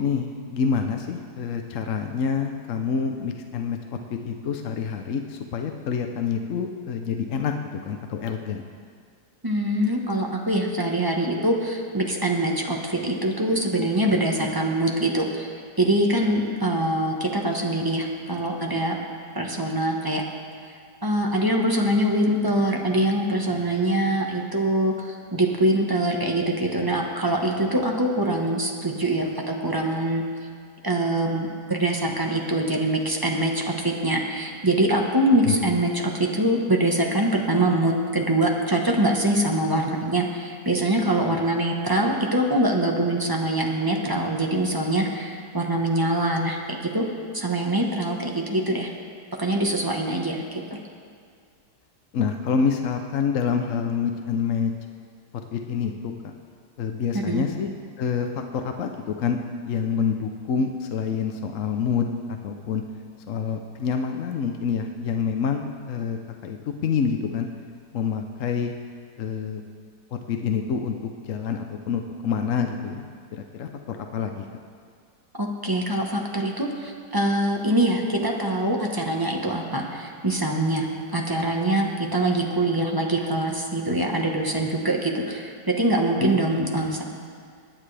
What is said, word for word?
Nih, gimana sih, eee, caranya kamu mix and match outfit itu sehari-hari supaya kelihatannya itu, eee, jadi enak gitu kan atau elegan? Mmm, kalau aku ya sehari-hari itu mix and match outfit itu tuh sebenarnya berdasarkan mood gitu. Jadi kan, eee, kita tahu sendiri ya kalau ada persona kayak, eee, ada yang personanya winter, ada yang personanya itu deep winter kayak gitu-gitu. Nah, kalau itu tuh aku kurang setuju ya atau kurang, mmm, berdasarkan itu jadi mix and match outfit-nya. Jadi aku mix and match outfit itu berdasarkan pertama mood, kedua cocok nggak sih sama warnanya. Biasanya kalau warna netral itu aku nggak gabungin sama yang netral. Jadi misalnya warna menyala, nah kayak gitu sama yang netral kayak gitu-gitu deh. Pokoknya disesuaiin aja gitu. Nah, kalau misalkan dalam hal mix and match outfit ini tuh, Kak, eee, biasanya Mhm. sih, eee, faktor apa gitu kan yang mendukung selain soal mood ataupun soal kenyamanan mungkin ya, yang memang, eee, Kakak itu pingin gitu kan memakai, eee, outfit ini tuh untuk jalan ataupun untuk kemana gitu ya. Kira-kira faktor apa lagi, Kak? Oke, kalau faktor itu, eee, ini ya, kita tahu acaranya itu apa. Misalnya, acaranya kita lagi kuliah, lagi kelas gitu ya, ada dosen juga gitu. Berarti nggak mungkin dong, eee,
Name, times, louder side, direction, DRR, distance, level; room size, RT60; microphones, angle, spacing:
voice 1, 0.0-8.6 35.3-35.7 52.1-54.7 55.5-56.3 56.8-57.7 58.0-59.4 59.6-62.1 62.4-62.8 63.3-67.5 67.9-68.7 69.2-69.6 70.1-70.9 71.2-73.1 73.3-74.5 86.2-87.0, left 6 dB, 60° left, 4 dB, 0.9 m, -27 dB
voice 2, 9.4-15.5 15.8-19.0 19.3-20.2 21.0-30.2 30.8-47.0 47.3-48.9 49.4-50.8 57.1-57.5 75.3-80.9 81.1-87.0, right 1 dB, 15° right, 0 dB, 1.0 m, -24 dB
25.5 x 9.4 x 3.4 m, 2.1 s
omnidirectional pair, 1.9 m